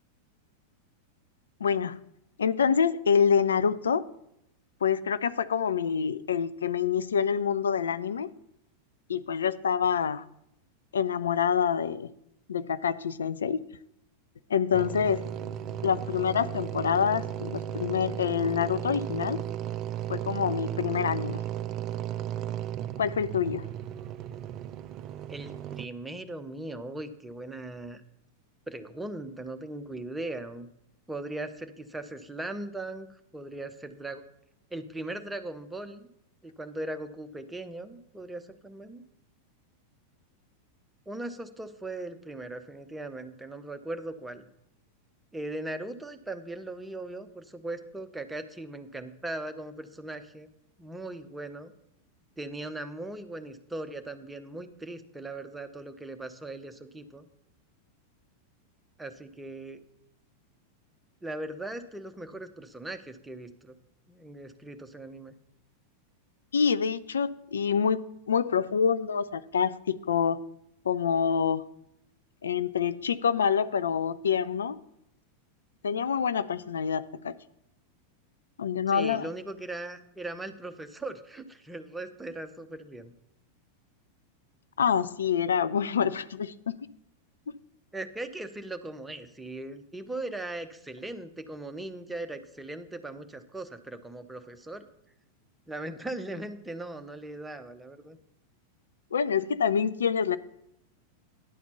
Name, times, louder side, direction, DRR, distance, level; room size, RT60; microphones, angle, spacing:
voice 1, 1.6-2.0 2.4-4.1 4.8-8.3 9.1-10.2 10.9-12.1 12.5-13.6 14.5-15.2 15.8-19.4 20.1-21.4 23.0-23.6 66.5-70.4 70.9-71.6 72.4-74.8 75.8-77.3 78.6-79.3 84.8-86.8 99.1-100.4, left 7 dB, 70° left, 14 dB, 0.4 m, -26 dB
sound 1, 14.7-25.9, right 10 dB, 35° right, 0.4 m, -35 dB
voice 2, 25.3-28.0 28.7-30.7 31.1-34.2 34.7-36.1 36.4-39.0 41.1-44.4 45.3-50.5 50.8-51.7 52.4-57.3 59.0-59.8 61.2-63.7 64.1-65.3 78.9-83.1 87.9-94.8 95.7-98.2, right 2 dB, 5° right, 8 dB, 0.8 m, -39 dB
11.0 x 4.2 x 6.9 m, 0.78 s
figure-of-eight pair, 90°, 0 cm